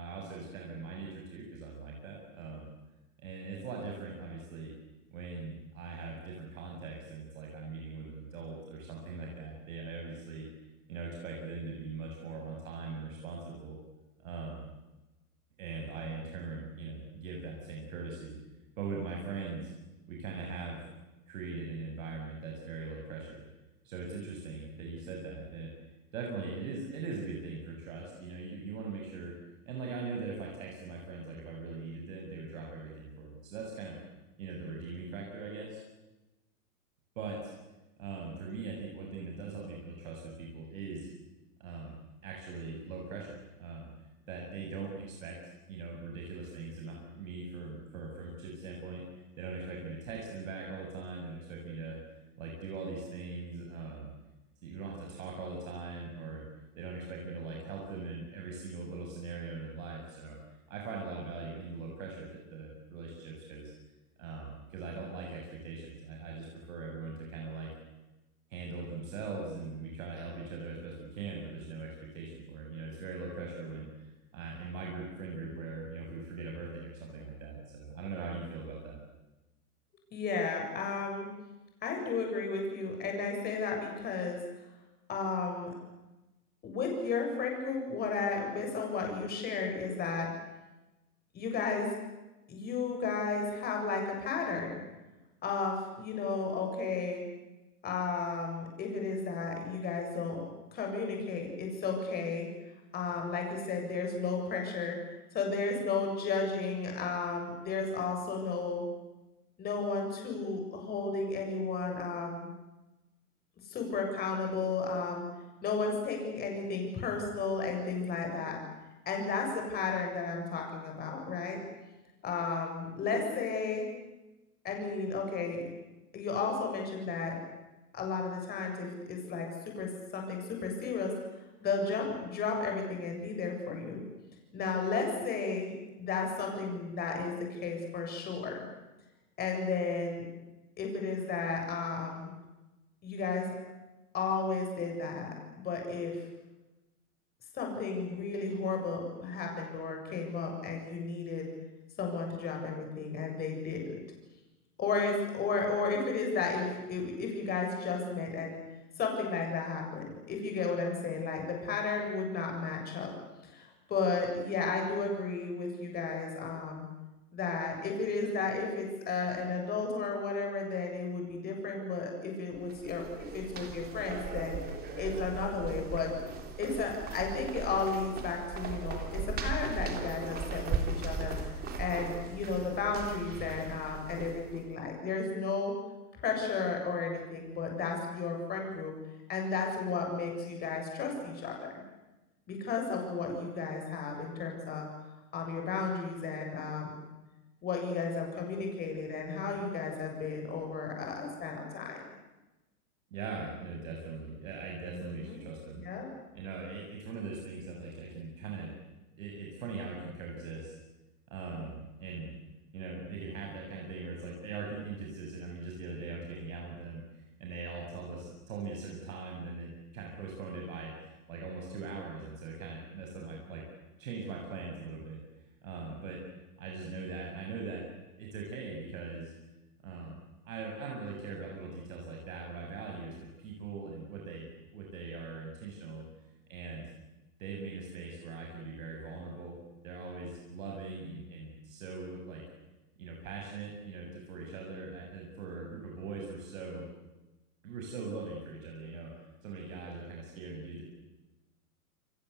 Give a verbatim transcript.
I also spend the money or two because I like that. Um, and it's a lot different, obviously, when I have different contexts and it's like I'm meeting with an adult or something like that. They obviously, you know, expect them to be much more on time and responsible. Um, and I, in turn, you know, give that same courtesy. But with my friends, we kind of have created an environment that's very low pressure. So it's interesting that you said that. It, definitely, it is it is a good thing for trust. You know, you, you want to make sure, and like I know that if I texted my friends, like if I really needed it, they would drop everything for me. So that's kind of, you know, the redeeming factor, I guess. But um, for me, I think one thing that does help me build trust with people is um, actually low pressure. Um, that they don't expect, you know, ridiculous things about me for, for, from a standpoint. They don't expect me to text them back all the time. They don't expect me to, like, do all these things. Um, so you don't have to talk all the time, or they don't expect me to, like, help them in every single little scenario in their life. So I find a lot of value in the low pressure the relationships because um, because I don't like expectations. I, I just prefer everyone to kind of, like, handle themselves, and we try to help each other as best we can, but there's no expectation for it. You know, it's very low pressure when Uh, in my group, friend group, where, you know, we forget a birthday or something like that. So I don't know how you feel about that. Yeah, um, I do agree with you, and I say that because um, with your friend group, what I based on what you shared is that you guys you guys have like a pattern of, you know, okay, um, if it is that you guys don't communicate, it's okay. Um, like you said, there's low pressure, so there's no judging. Um, there's also no no one to holding anyone um, super accountable. Um, no one's taking anything personal and things like that. And that's the pattern that I'm talking about, right? Um, let's say, I mean, okay, you also mentioned that a lot of the times if it's like super something super serious, they'll jump, drop everything and be there for you. Now, let's say that's something that is the case for sure. And then if it is that um, you guys always did that, but if something really horrible happened or came up and you needed someone to drop everything and they didn't, or if, or or if it is that if, if if you guys just met and something like that happened, if you get what I'm saying, like the pattern would not match up. But yeah, I do agree with you guys um, that if it is that if it's uh, an adult or whatever, then it would be different. But if it was your if it's with your friends, then it's another way. But it's a I think it all leads back to, you know, it's a pattern that you guys have set with each other, and you know the boundaries and um, and everything. Like there's no pressure or anything, but that's your friend group, and that's what makes you guys trust each other because of what you guys have in terms of um, your boundaries and um, what you guys have communicated and how you guys have been over a span of time. Yeah, no, definitely. Yeah, I definitely make you trust them. Yeah. You know, it, it's one of those things that like I can kind of. It, it's funny how it can coexist, um, and you know they can have that kind of thing where it's like they are inconsistent. I mean, just the other day I was getting out with them, and they all told us told me a certain time, and then kind of postponed it by like almost two hours, and so it kind of messed up my like changed my plans a little bit. Um, but I just know that I know that it's okay because um, I I don't really care about little details like that. What I value is the people and what they what they are intentional, and they've made a space where I can be very vulnerable. They're always loving and so like you know passionate you know to, for each other. And for a group of boys, we're so we're so loving for each other. You know, so many guys are kind of scared to do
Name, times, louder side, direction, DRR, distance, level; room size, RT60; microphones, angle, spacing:
voice 1, 0.0-2.7 3.2-4.7 5.1-10.5 10.9-13.8 14.2-14.6 15.6-18.4 18.8-19.7 20.1-20.8 21.3-23.4 23.8-25.7 26.1-29.3 29.7-34.0 34.4-35.8 37.2-37.5 38.0-41.1 41.6-42.0 42.2-43.9 44.3-49.0 49.4-52.0 52.4-54.1 54.6-56.4 56.8-60.4 60.7-63.7 64.2-67.7 68.5-74.1 74.3-79.0 203.1-205.8 206.3-208.7 209.2-210.8 211.3-212.3 212.7-217.0 217.4-223.6 224.0-225.2 225.6-226.2 226.6-227.9 228.2-229.3 229.8-236.0 236.5-236.9 237.4-239.6 239.8-242.4 243.0-246.8 247.6-250.8, right 4 dB, 60° right, -1 dB, 7.5 m, -41 dB
voice 2, 80.1-81.3 81.8-84.4 85.1-85.7 86.6-90.3 91.3-91.9 92.5-94.8 95.4-97.2 97.8-100.4 100.7-102.5 102.9-105.0 105.3-108.8 109.6-112.5 113.6-115.3 115.6-118.6 119.1-121.6 122.2-123.9 124.6-125.6 126.1-127.4 127.9-131.1 131.6-134.0 134.5-138.7 139.4-140.2 140.8-142.3 143.0-143.5 144.1-145.3 145.6-146.2 147.5-151.5 152.0-154.0 154.8-158.6 159.0-163.1 163.4-166.9 167.3-174.6 175.0-176.1 176.6-185.7 186.2-188.9 189.3-191.8 192.5-194.9 195.3-197.0 197.6-202.0 204.9-205.4 205.8-206.1, left 4 dB, 20° left, 2 dB, 7.6 m, -33 dB
sound 1, 172.6-184.7, right 4 dB, 20° right, 3.6 m, -38 dB
29.0 x 24.0 x 8.4 m, 1.1 s
hypercardioid pair, 145°, 46 cm